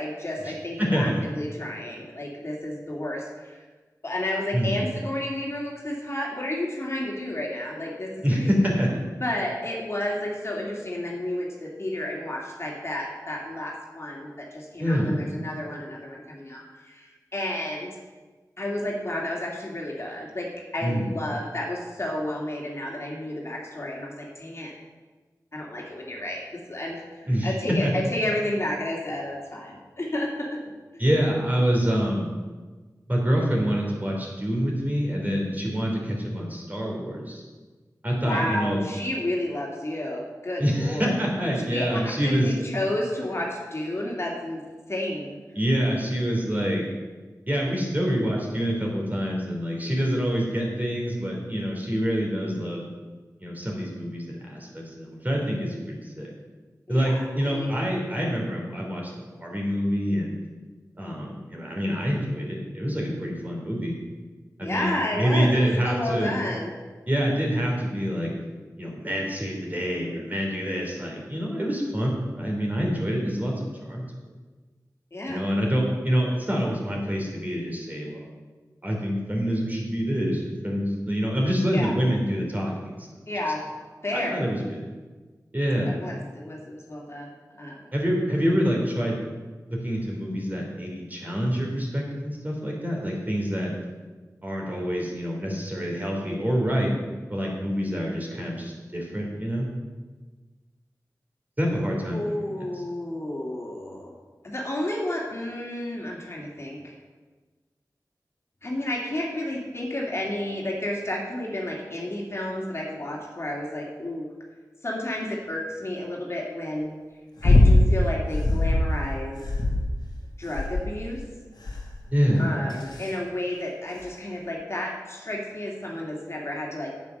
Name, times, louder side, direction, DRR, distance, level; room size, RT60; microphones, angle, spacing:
voice 1, 0.0-3.6 4.0-8.5 9.2-17.9 18.6-24.7 25.5-30.5 30.9-31.0 38.2-41.1 41.7-44.6 44.9-45.4 56.9-57.9 64.6-66.8 75.1-75.4 81.7-81.9 83.3-83.6 84.0-84.4 85.9-87.9 102.1-104.2 104.4-106.9 108.6-114.3 114.8-116.9 117.4-119.4 120.4-121.2 122.4-126.9, left 1 dB, 40° left, -2 dB, 2.2 m, -31 dB
voice 2, 0.8-1.2 4.5-4.8 8.2-8.9 14.8-15.2 20.8-21.1 27.3-27.5 27.8-27.9 31.0-32.3 33.1-37.4 38.0-38.8 40.6-42.5 45.5-46.8 47.5-52.8 53.4-56.3 56.9-59.1 59.4-60.3 61.0-64.0 64.6-66.4 67.1-68.3 68.8-74.0 75.3-78.3 78.8-83.1 84.1-84.8 85.5-85.9 87.9-89.2 89.7-93.7 94.4-96.9 97.3-99.7 101.6-102.8 122.1-122.5, equal, 25° right, -1 dB, 3.2 m, -26 dB
sound 1, 117.4-117.9 118.3-118.9 119.4-120.1 120.5-121.0 121.7-122.0 122.7-123.1 124.0-124.1, left 2 dB, 85° left, 1.6 m, -20 dB
9.4 x 8.2 x 6.5 m, 1.3 s
wide cardioid pair, 70°, 7 cm